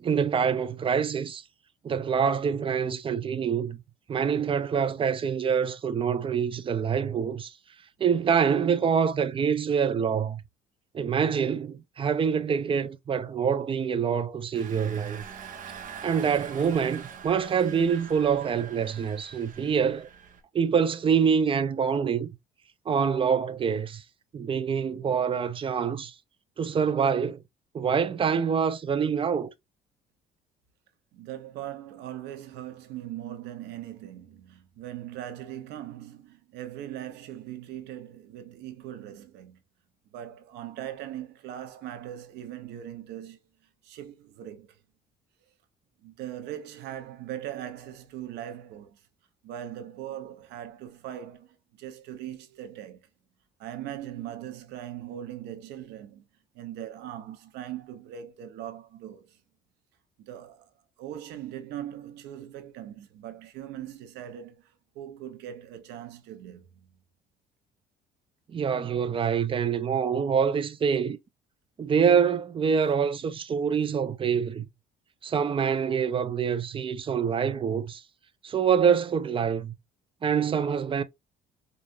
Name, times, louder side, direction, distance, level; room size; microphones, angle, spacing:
voice 1, 0.0-1.4 1.8-3.8 4.1-7.5 8.0-10.4 10.9-15.2 16.0-20.1 20.5-22.3 22.9-24.0 24.3-26.1 26.6-27.4 27.7-29.5 68.5-71.2 71.8-74.7 75.2-78.0 78.4-79.7 80.2-81.0, right 7 dB, 30° right, 0.5 m, -25 dB
Engine, 14.5-20.4, right 7 dB, 50° right, 0.9 m, -44 dB
voice 2, 31.1-39.6 40.1-43.4 43.8-44.8 46.0-49.1 49.4-53.0 53.6-56.2 56.5-59.4 60.2-60.7 61.0-66.7, right 11 dB, 85° right, 1.0 m, -40 dB
4.7 x 2.6 x 2.6 m
cardioid pair, 110°, 17 cm